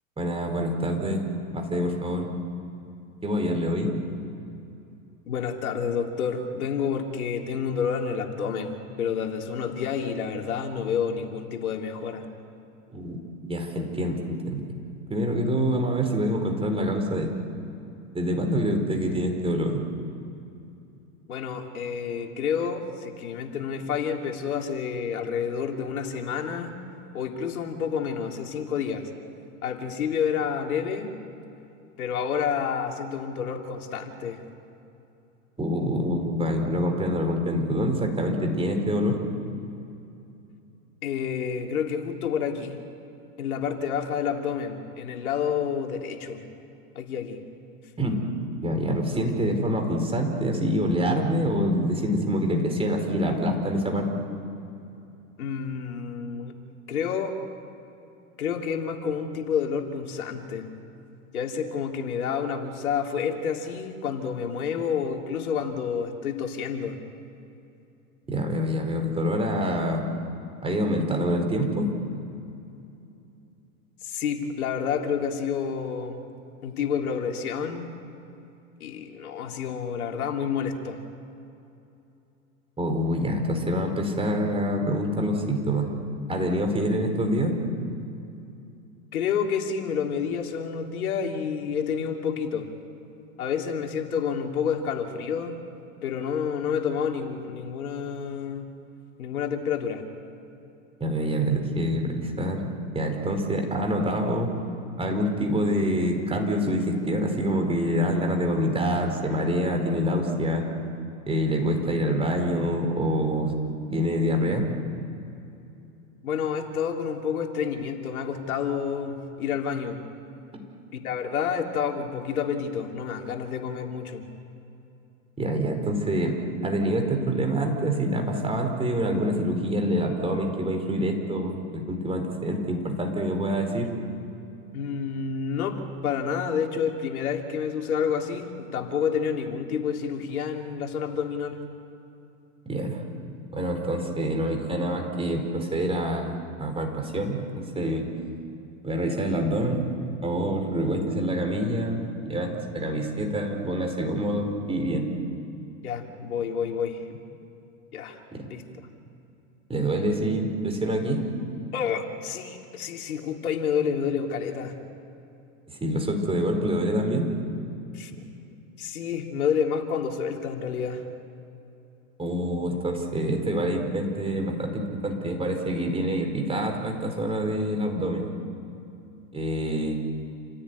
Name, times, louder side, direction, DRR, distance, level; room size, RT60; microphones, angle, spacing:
voice 1, 0.2-1.2 1.5-2.3 3.2-3.9 12.9-13.2 13.4-14.2 14.5-14.6 15.1-17.3 18.1-19.8 35.6-39.2 48.0-48.3 48.6-54.1 68.3-70.0 70.6-71.9 82.8-85.9 86.3-87.6 101.0-102.6 102.9-104.5 105.0-110.6 111.3-113.5 113.9-114.7 125.4-126.4 126.6-133.9 142.7-143.0 143.5-146.3 146.6-148.1 148.8-149.9 150.2-155.1 158.3-158.5 159.7-161.2 165.7-167.3 172.2-178.2 179.3-180.0, equal, 15° right, 3 dB, 4.8 m, -26 dB
voice 2, 5.3-8.7 9.0-12.3 21.3-26.7 27.1-29.1 29.6-31.1 32.0-34.4 41.0-42.8 43.4-46.4 46.9-47.4 55.4-56.5 56.9-57.3 58.4-60.7 61.3-67.0 74.0-76.2 76.6-77.9 78.8-81.0 89.1-92.7 93.4-95.6 96.0-98.7 99.2-100.0 116.2-120.0 120.9-124.3 134.7-141.6 155.8-157.0 157.9-158.2 158.5-158.6 161.7-164.8 167.9-168.1 168.8-171.1, left 7 dB, 85° left, 2 dB, 3.2 m, -29 dB
29.0 x 16.5 x 9.7 m, 2.7 s
hypercardioid pair, 120°, 42 cm